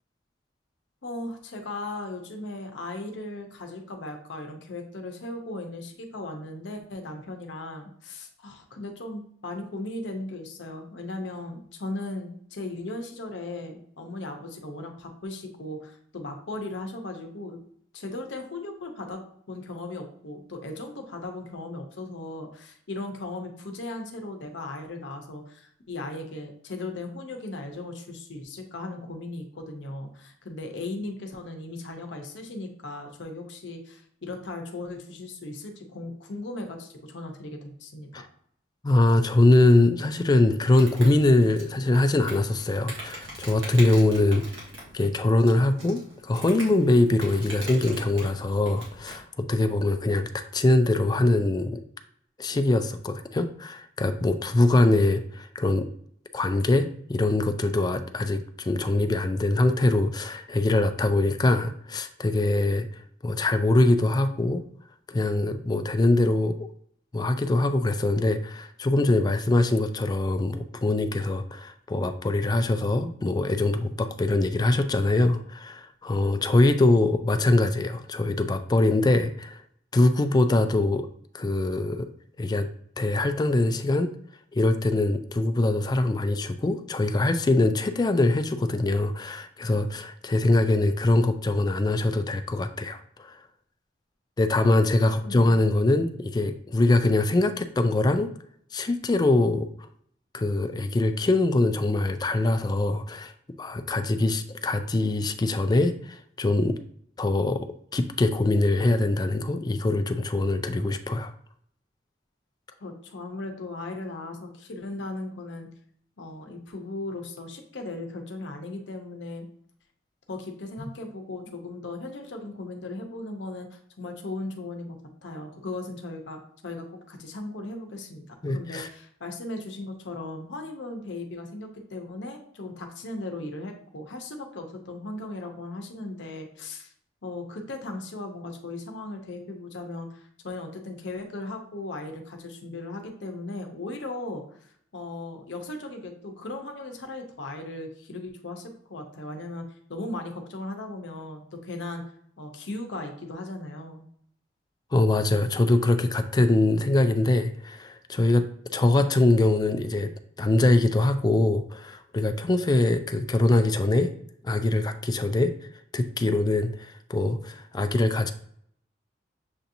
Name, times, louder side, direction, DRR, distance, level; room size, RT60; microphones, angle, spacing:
voice 1, 1.0-17.6 17.9-19.2 19.5-38.1 95.0-95.6 112.8-115.7 116.2-119.5 120.3-136.9 137.2-149.6 149.9-152.0 152.4-154.0, left 2 dB, 75° left, 3 dB, 0.7 m, -37 dB
voice 2, 38.8-44.6 44.9-51.8 52.4-55.9 56.3-62.9 63.2-64.6 65.1-66.6 67.1-79.6 79.9-81.1 81.3-82.1 82.4-82.7 83.0-84.1 84.5-93.4 94.4-98.3 98.7-99.7 100.3-103.3 103.6-106.8 107.2-111.3 120.8-120.9 128.4-128.9 154.9-158.5 158.7-160.1 160.4-164.1 164.4-165.5 165.9-168.3, left 2 dB, 20° left, 9 dB, 0.3 m, -23 dB
Insect, 40.7-49.3, equal, 85° right, 1.5 m, -42 dB
6.9 x 2.7 x 2.6 m, 0.65 s
head